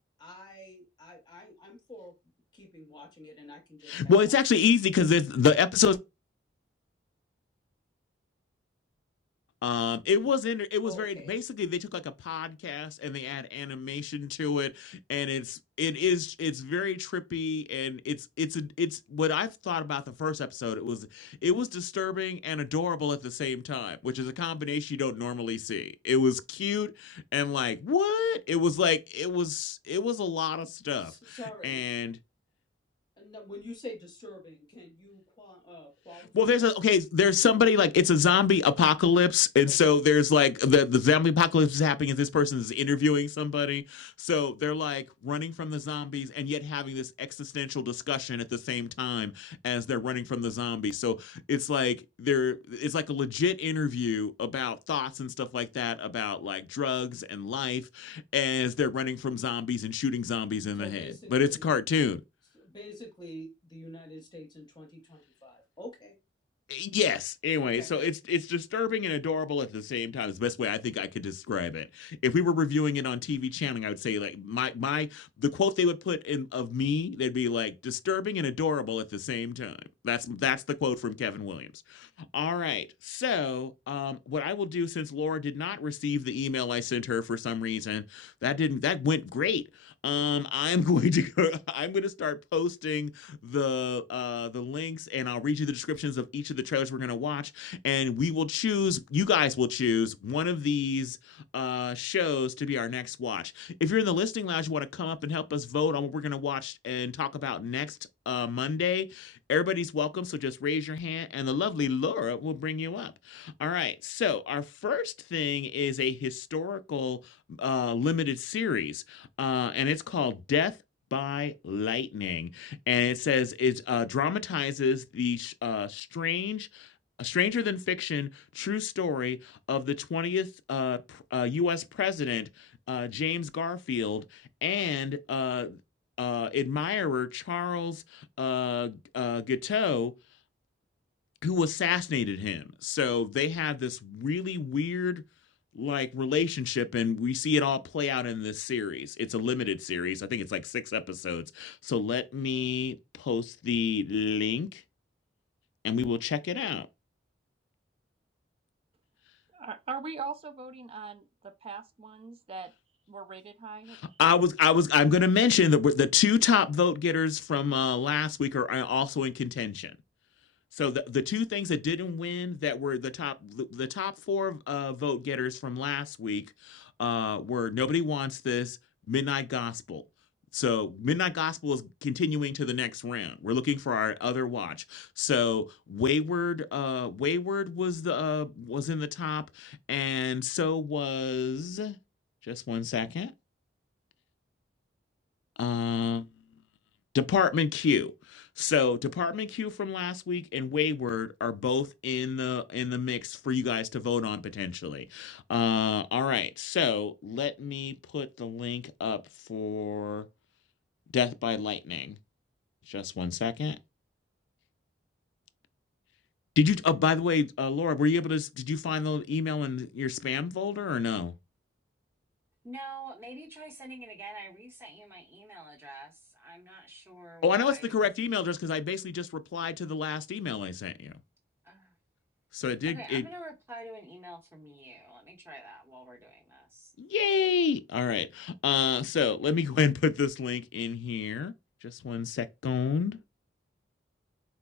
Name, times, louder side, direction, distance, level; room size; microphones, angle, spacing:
voice 1, 0.2-2.2 2.5-4.4 10.8-11.3 31.0-31.9 33.2-36.6 39.6-40.0 60.7-61.9 62.5-66.1 66.8-66.9 67.6-67.9, left 1 dB, 25° left, 0.8 m, -47 dB
voice 2, 3.9-6.0 9.6-32.2 36.3-62.2 66.7-79.7 80.0-82.1 82.3-108.0 108.3-117.2 117.6-120.8 121.1-126.9 127.2-132.5 132.9-135.8 136.2-140.1 141.4-145.2 145.7-154.8 155.8-156.9 163.9-169.9 170.8-178.8 179.1-180.0 180.5-192.0 192.5-193.3 195.6-196.3 197.1-209.2 209.5-210.3 211.1-212.2 212.9-213.8 216.6-221.3 227.4-231.1 232.5-233.3 237.0-241.5 241.8-243.2, left 6 dB, 85° left, 0.3 m, -28 dB
voice 3, 159.5-162.7 163.1-164.0, right 4 dB, 30° right, 0.4 m, -40 dB
voice 4, 222.6-228.1 231.6-231.9 232.9-236.9, right 1 dB, 15° right, 0.8 m, -46 dB
4.3 x 2.0 x 2.2 m
head